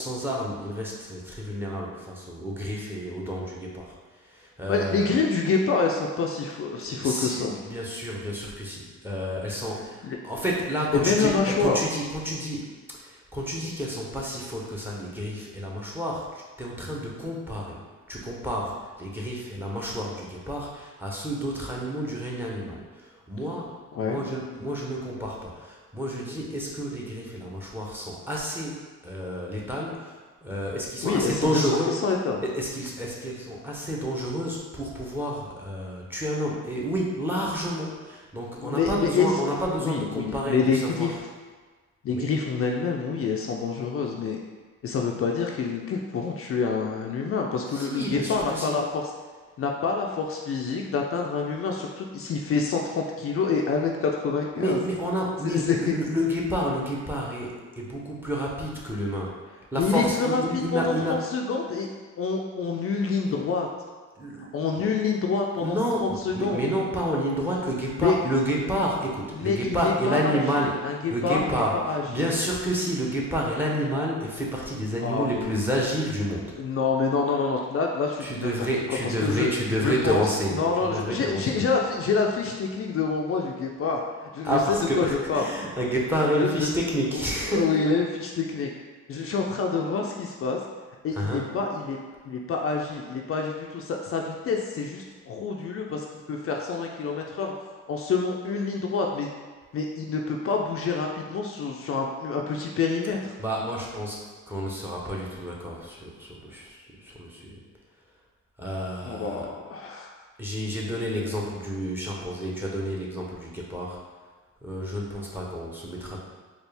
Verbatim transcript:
Sans armes, il reste très vulnérable face aux, aux griffes et aux dents du guépard. Euh, ouais, les griffes du guépard, elles sont pas si faux, si faux si, que ça. Bien sûr, bien sûr que si. Euh, elles sont. En fait, là, quand, tu dis, quand, tu dis, quand tu dis, quand tu dis qu'elles sont pas si folles que ça, les griffes et la mâchoire, tu es en train de comparer. Tu compares les griffes et la mâchoire du guépard à ceux d'autres animaux du règne animal. Moi, ouais. moi, je, moi, je ne compare pas. Moi, je dis, est-ce que les griffes et la mâchoire sont assez euh, létales? Euh, est-ce qu'ils sont oui, assez dangereuses? Est-ce qu'ils, est-ce qu'elles sont assez dangereuses pour pouvoir euh, tuer un homme? Et oui, largement. Donc on n'a pas, pas besoin oui, de comparer. Mais les, griffes, les griffes en elles-mêmes, oui, elles sont dangereuses, mais et ça ne veut pas dire qu'elles pourront tuer un, un humain, parce que le, le guépard n'a pas la force, n'a pas la force physique d'atteindre un humain, surtout s'il fait cent trente kilos et un mètre quatre-vingt-quinze. Mais, mais on a oui, le, le guépard, le guépard est, est beaucoup plus rapide que l'humain. La il force, est plus rapide pendant trente secondes et en une ligne droite. En une ligne droite pendant non, trente secondes. Mais non, pas en ligne droite, le guépard. Mais, le guépard, écoute, le guépard est l'animal. Le guépard, bien sûr que si, le guépard est l'animal et fait partie des animaux oh. les plus agiles du monde. Non, mais non, non, non, là, là tu, tu devrais, tu devrais, tu devrais te renseigner. Non, non, j'ai, j'ai, j'ai, la, j'ai la fiche technique devant moi du guépard. Je ah, sais de quoi je parle. Un guépard a une fiche technique. Oui, il a une fiche technique. Je suis en train de voir ce qui se passe et uh-huh. il n'est pas, il est, il est pas agile, il n'est pas agile du tout. Sa, sa vitesse, c'est juste frauduleux parce qu'il peut faire cent vingt kilomètres heure en seulement une ligne droite, mais, mais il ne peut pas bouger rapidement sur, sur un, un petit périmètre. Bah, moi je pense qu'on ne sera pas du tout d'accord sur, sur, sur, sur le sujet. Euh, wow. j'ai, j'ai donné l'exemple du chimpanzé, tu as donné l'exemple du guépard. Euh, je ne pense pas qu'on se mettra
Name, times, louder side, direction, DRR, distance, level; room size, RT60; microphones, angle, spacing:
voice 1, 0.0-3.9 4.2-5.2 6.8-16.3 16.6-17.8 18.1-31.9 32.4-41.1 42.1-42.3 47.7-48.8 54.6-59.3 59.7-61.2 63.2-63.4 64.2-64.5 64.8-64.9 65.6-71.8 72.1-76.5 78.2-81.7 84.4-87.7 91.2-91.4 103.4-104.2 104.5-107.6 108.6-109.5 110.4-114.0 114.6-116.2, equal, 5° right, -3 dB, 0.8 m, -30 dB
voice 2, 4.7-7.5 10.0-10.2 10.9-11.8 23.9-24.2 31.0-32.4 38.6-39.3 39.8-41.1 42.0-44.4 44.8-49.1 49.6-54.8 55.4-56.0 59.7-61.9 62.2-63.7 64.5-65.8 66.0-66.6 68.0-68.2 69.3-72.3 75.0-75.6 76.6-78.5 78.9-79.5 79.8-85.5 86.3-86.7 87.1-87.2 87.5-88.7 89.1-90.6 91.0-92.0 92.3-97.5 97.9-99.3 99.7-103.3 109.0-110.1, left 5 dB, 50° left, 0 dB, 0.4 m, -27 dB
4.3 x 2.4 x 3.3 m, 1.4 s
cardioid pair, 90°, 30 cm